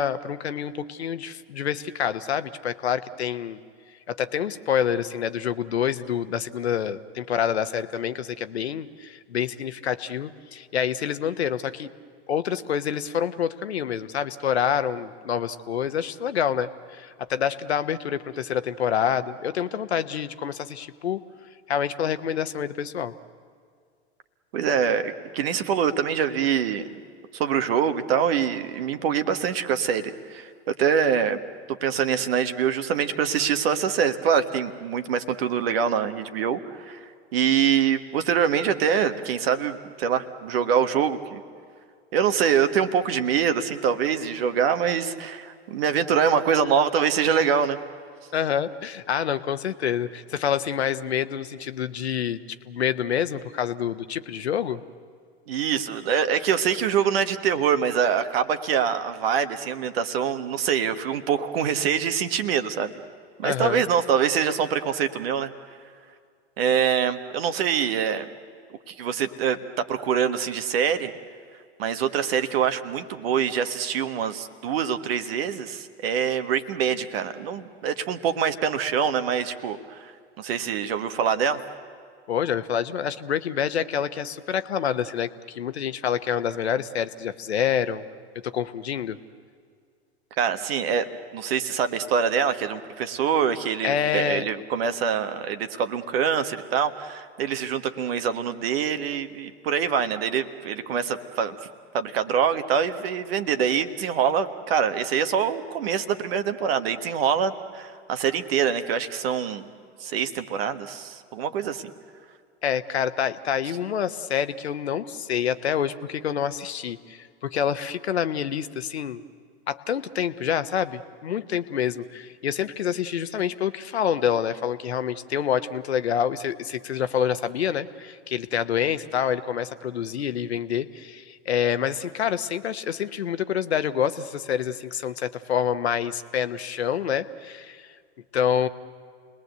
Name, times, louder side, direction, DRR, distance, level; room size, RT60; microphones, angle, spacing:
voice 1, 0.0-3.6 4.1-11.9 12.3-21.2 21.7-23.1 48.3-52.4 52.7-54.8 63.4-63.8 82.3-88.0 88.3-89.2 93.8-94.5 112.6-119.2 119.7-137.9 138.3-138.7, left 8 dB, 75° left, 12 dB, 1.1 m, -27 dB
voice 2, 24.5-26.9 27.3-31.4 31.8-37.0 37.3-41.4 42.1-47.8 55.5-62.9 63.4-65.5 66.6-68.3 68.9-69.6 69.9-71.1 71.8-80.1 80.4-81.6 90.4-101.5 101.9-109.7 110.0-111.9, right 7 dB, 65° right, 10 dB, 1.6 m, -24 dB
29.0 x 20.5 x 8.0 m, 2.1 s
figure-of-eight pair, 85°, 32 cm